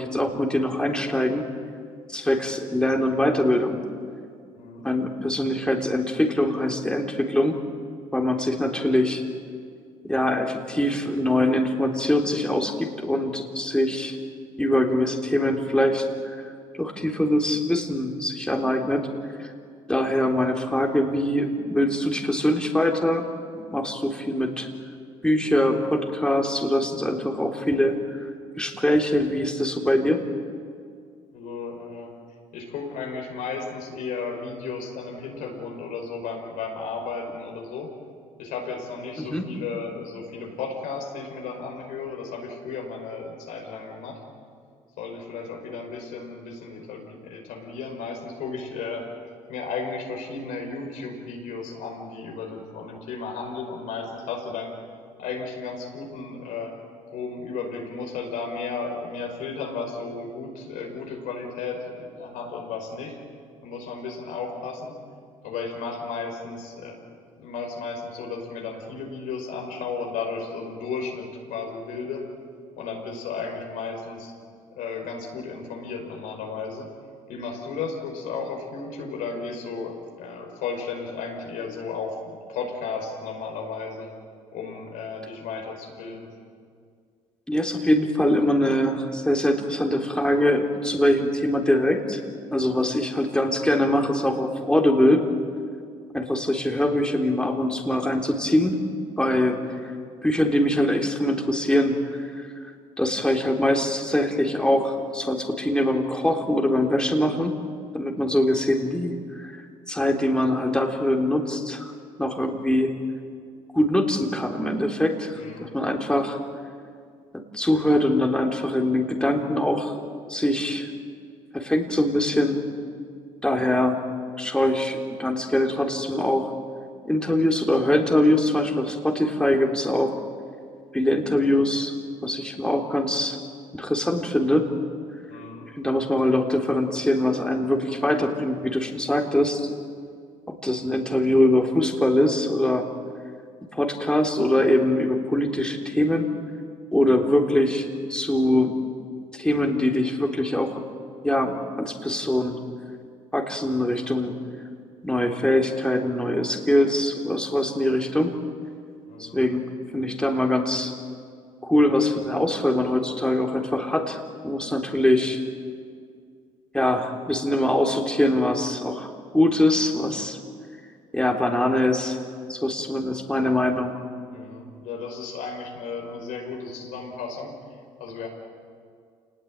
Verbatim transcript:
jetzt auch mit dir noch einsteigen, zwecks Lernen und Weiterbildung. Meine Persönlichkeitsentwicklung heißt die Entwicklung, weil man sich natürlich ja effektiv neuen Informationen sich ausgibt und sich über gewisse Themen vielleicht durch tieferes Wissen sich aneignet. Daher meine Frage, wie bildest du dich persönlich weiter? Machst du viel mit Büchern, Podcasts oder sind es einfach auch viele Gespräche? Wie ist das so bei dir? Also, äh, ich gucke eigentlich meistens eher Videos dann im Hintergrund oder so beim, beim Arbeiten oder so. Ich habe jetzt noch nicht so Mhm. viele, so viele Podcasts, die ich mir dann anhöre. Das habe ich früher mal eine Zeit lang gemacht. Sollte ich vielleicht auch wieder ein bisschen, ein bisschen etablieren. etablieren. Meistens gucke ich äh, mir eigentlich verschiedene YouTube-Videos an, die über de- von dem Thema handeln und meistens hast du dann eigentlich einen ganz guten, äh, groben Überblick. Du musst halt da mehr, mehr filtern, was so gut, äh, gute Qualität äh, hat und was nicht. Da muss man ein bisschen aufpassen. Aber ich mache meistens, äh, mache es meistens so, dass ich mir dann viele Videos anschaue und dadurch so einen Durchschnitt quasi bilde. Und dann bist du eigentlich meistens äh, ganz gut informiert normalerweise. Wie machst du das? Guckst du auch auf YouTube oder gehst du äh, vollständig eigentlich eher so auf Podcasts normalerweise, um äh, dich weiterzubilden? Ja, ist auf jeden Fall immer eine sehr, sehr interessante Frage, zu welchem Thema direkt. Also was ich halt ganz gerne mache, ist auch auf Audible einfach solche Hörbücher mir mal ab und zu mal reinzuziehen. Bei Büchern, die mich halt extrem interessieren, das höre ich halt meistens tatsächlich auch so als Routine beim Kochen oder beim Wäschemachen, damit man so gesehen die Zeit, die man halt dafür nutzt, noch irgendwie gut nutzen kann im Endeffekt. Mhm. Dass man einfach zuhört und dann einfach in den Gedanken auch sich verfängt so ein bisschen. Daher schaue ich ganz gerne trotzdem auch Interviews oder höre Interviews. Zum Beispiel auf Spotify gibt es auch viele Interviews, was ich immer auch ganz interessant finde. Ich Mhm. finde, da muss man halt auch differenzieren, was einen wirklich weiterbringt, wie du schon sagtest. Ob das ein Interview über Fußball ist oder ein Podcast oder eben über politische Themen oder wirklich zu Themen, die dich wirklich auch ja, als Person wachsen in Richtung neue Fähigkeiten, neue Skills oder sowas in die Richtung. Mhm. Deswegen finde ich da mal ganz cool, was für eine Auswahl man heutzutage auch einfach hat. Man muss natürlich ja, ein bisschen immer aussortieren, was auch gut ist, was ja Banane ist. So ist zumindest meine Meinung. Mhm. Ja, das ist eigentlich eine, eine sehr gute Zusammenfassung. Also wir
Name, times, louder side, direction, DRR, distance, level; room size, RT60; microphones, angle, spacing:
voice 1, 0.0-1.5 2.1-3.8 4.8-7.6 8.1-9.2 10.0-14.2 14.6-16.1 16.4-19.1 19.4-19.5 19.9-23.2 23.7-24.7 25.2-28.2 28.6-30.2 39.2-39.5 87.5-92.2 92.5-95.2 96.1-98.8 99.2-99.9 100.2-102.7 103.0-107.6 107.9-111.9 112.2-112.9 113.7-116.4 117.5-119.9 120.3-120.9 121.5-122.6 123.4-124.0 124.4-126.5 127.0-130.1 130.9-131.9 132.2-133.4 133.7-134.7 135.7-139.7 140.5-142.9 143.7-146.3 146.9-148.7 149.3-150.8 151.2-152.6 153.3-154.3 155.0-158.3 159.2-159.7 159.9-160.9 161.6-165.4 166.7-169.1 169.3-170.4 171.1-172.2 172.5-173.9, left 1 dB, 5° left, 0 dB, 3.8 m, -23 dB
voice 2, 4.6-4.9 31.3-32.1 32.5-37.9 38.4-44.2 45.0-49.1 49.5-54.7 55.2-56.7 57.1-63.2 63.6-64.9 65.4-67.0 67.4-72.2 72.8-74.3 74.8-76.9 77.3-84.1 84.5-86.3 99.4-99.8 115.3-115.7 135.3-135.7 159.1-159.4 174.3-177.5 178.0-178.3, left 4 dB, 80° left, 1 dB, 5.8 m, -34 dB
28.0 x 20.0 x 9.1 m, 2.1 s
supercardioid pair, 65°, 14 cm